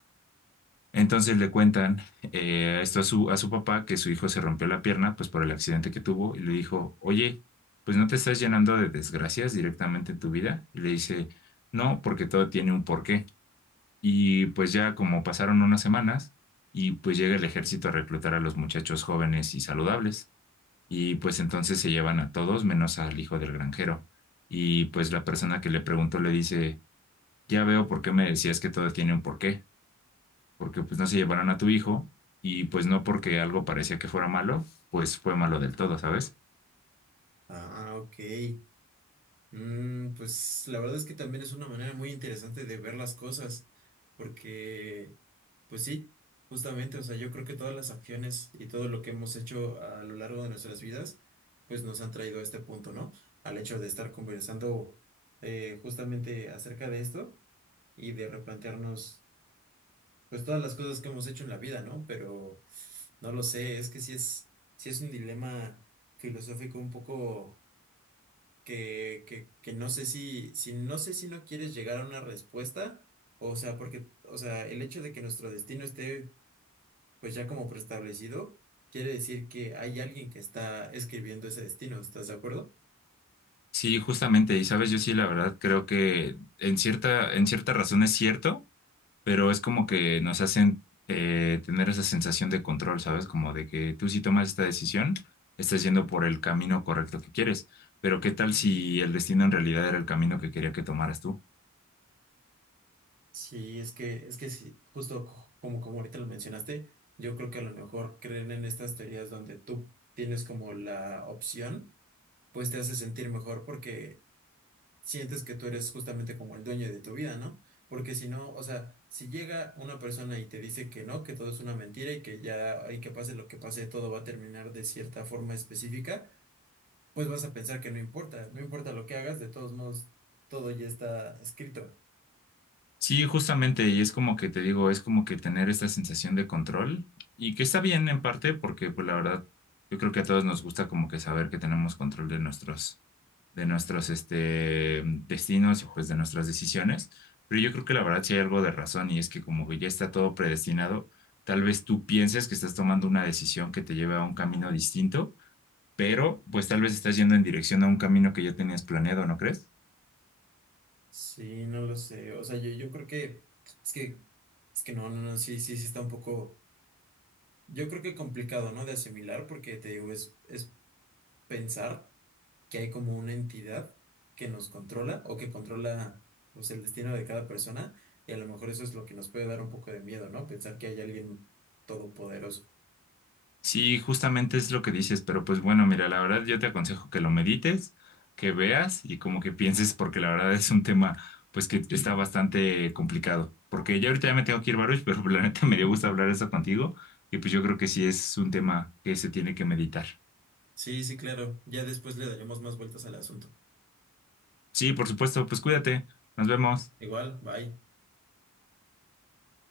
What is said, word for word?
Entonces le cuentan eh, esto a su, a su papá, que su hijo se rompió la pierna pues por el accidente que tuvo y le dijo, oye, pues no te estás llenando de desgracias directamente en tu vida. Y le dice, no, porque todo tiene un porqué. Y pues ya como pasaron unas semanas y pues llega el ejército a reclutar a los muchachos jóvenes y saludables. Y pues entonces se llevan a todos menos al hijo del granjero. Y pues la persona que le preguntó le dice, ya veo por qué me decías que todo tiene un porqué, porque pues no se llevaron a tu hijo y pues no porque algo parecía que fuera malo, pues fue malo del todo, ¿sabes? Ah, ok. Mm, pues la verdad es que también es una manera muy interesante de ver las cosas, porque, pues sí, justamente, o sea, yo creo que todas las acciones y todo lo que hemos hecho a lo largo de nuestras vidas, pues nos han traído a este punto, ¿no? Al hecho de estar conversando eh, justamente acerca de esto y de replantearnos, pues todas las cosas que hemos hecho en la vida, ¿no? Pero no lo sé, es que sí es, sí es un dilema filosófico un poco que, que, que no sé si, si, no sé si no quieres llegar a una respuesta, o sea, porque, o sea, el hecho de que nuestro destino esté pues ya como preestablecido, quiere decir que hay alguien que está escribiendo ese destino, ¿estás de acuerdo? Sí, justamente, y sabes, yo sí la verdad creo que en cierta, en cierta razón es cierto, pero es como que nos hacen eh, tener esa sensación de control, ¿sabes? Como de que tú si tomas esta decisión, estás yendo por el camino correcto que quieres, pero ¿qué tal si el destino en realidad era el camino que quería que tomaras tú? Sí, es que, es que sí, justo co- como, como ahorita lo mencionaste, yo creo que a lo mejor creen en estas teorías donde tú tienes como la opción, pues te hace sentir mejor porque sientes que tú eres justamente como el dueño de tu vida, ¿no? Porque si no, o sea, si llega una persona y te dice que no, que todo es una mentira y que ya, y que pase lo que pase, todo va a terminar de cierta forma específica, pues vas a pensar que no importa, no importa lo que hagas, de todos modos, todo ya está escrito. Sí, justamente, y es como que te digo, es como que tener esta sensación de control y que está bien en parte porque pues la verdad yo creo que a todos nos gusta como que saber que tenemos control de nuestros de nuestros este destinos y pues de nuestras decisiones, pero yo creo que la verdad sí hay algo de razón y es que como que ya está todo predestinado, tal vez tú pienses que estás tomando una decisión que te lleve a un camino distinto, pero pues tal vez estás yendo en dirección a un camino que ya tenías planeado, ¿no crees? Sí, no lo sé, o sea, yo, yo creo que, es que, es que no, no, no, sí, sí, sí está un poco, yo creo que complicado, ¿no? De asimilar, porque te digo, es, es pensar que hay como una entidad que nos controla o que controla pues el destino de cada persona y a lo mejor eso es lo que nos puede dar un poco de miedo, ¿no? Pensar que hay alguien todopoderoso. Sí, justamente es lo que dices, pero pues bueno, mira, la verdad yo te aconsejo que lo medites, que veas y como que pienses, porque la verdad es un tema pues que está bastante complicado. Porque yo ahorita ya me tengo que ir, Baruch, pero la neta me dio gusto hablar eso contigo y pues yo creo que sí es un tema que se tiene que meditar. Sí, sí, claro, ya después le daremos más vueltas al asunto. Sí, por supuesto, pues cuídate, nos vemos. Igual, bye.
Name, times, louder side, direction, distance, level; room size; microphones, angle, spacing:
voice 1, 0.9-7.3 7.9-11.3 11.7-13.2 14.0-16.3 16.7-20.2 20.9-24.0 24.5-26.8 27.5-29.6 30.6-32.0 32.4-34.6 34.9-36.3 83.7-88.6 89.3-90.8 91.1-95.2 95.6-97.6 98.0-101.4 133.0-137.0 137.4-139.4 140.0-142.9 143.6-147.1 147.5-151.0 151.5-155.3 156.0-159.6 183.6-187.9 188.4-200.1 204.7-206.0 206.4-206.9, left 4 dB, 45° left, 0.4 m, -27 dB
voice 2, 37.5-38.6 39.5-43.6 44.2-45.1 45.7-46.1 46.5-51.2 51.7-54.9 55.4-57.4 58.0-59.2 60.3-64.4 64.8-65.8 66.2-67.5 68.7-73.0 73.4-76.3 77.2-78.5 78.9-82.7 103.3-106.9 107.2-109.9 110.2-111.9 112.5-114.2 115.1-117.6 117.9-126.3 127.2-130.1 130.5-132.0 161.1-164.2 164.8-166.5 167.7-170.7 171.5-172.1 172.7-173.9 174.4-176.2 176.5-181.4 181.9-182.6 200.8-203.5 207.0-207.8, right 2 dB, 40° right, 0.6 m, -37 dB
2.6 x 2.2 x 2.2 m
head